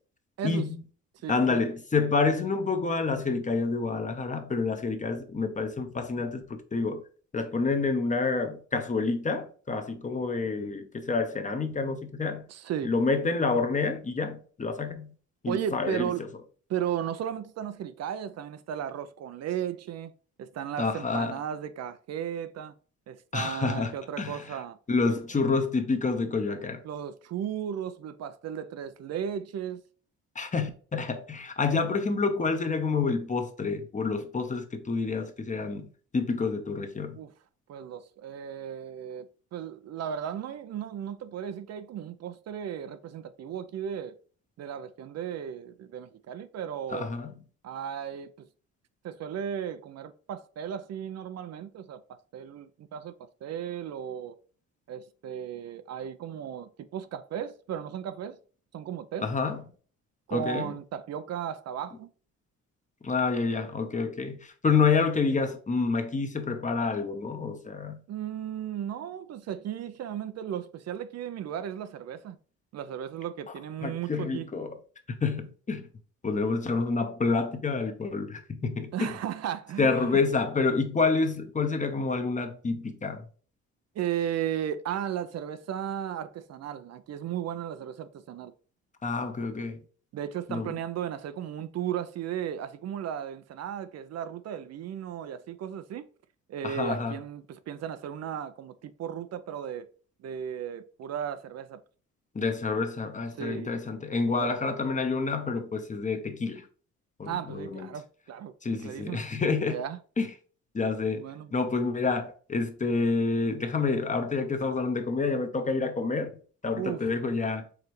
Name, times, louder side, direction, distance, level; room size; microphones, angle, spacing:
voice 1, 0.4-0.7 1.2-1.6 12.5-12.9 15.5-16.2 16.7-20.1 20.4-22.7 23.1-24.8 26.8-29.8 37.1-37.3 37.7-44.2 44.6-47.1 47.6-48.5 49.0-52.0 52.3-53.1 53.4-54.4 54.9-58.4 58.7-59.3 60.3-62.1 68.1-72.4 72.7-74.5 78.9-80.2 84.0-88.5 90.1-96.0 96.5-99.9 100.2-101.8 103.3-103.7 104.3-104.7 107.2-109.3 109.7-110.0 111.1-111.5 116.8-117.1, right 9 dB, 60° right, 0.5 m, -35 dB
voice 2, 1.3-7.0 7.3-12.4 12.8-15.1 15.4-16.1 20.8-21.3 23.3-24.5 24.9-26.8 30.4-37.2 46.9-47.3 59.2-59.6 60.3-60.7 63.0-68.0 73.8-74.7 75.1-75.9 76.2-79.1 79.8-83.2 89.0-89.8 90.5-90.7 96.6-97.2 102.3-106.7 107.2-107.9 108.6-109.8 110.2-110.3 110.7-111.2 111.5-116.3 116.6-117.7, left 4 dB, 25° left, 0.8 m, -28 dB
4.7 x 3.2 x 3.1 m
cardioid pair, 90°, 30 cm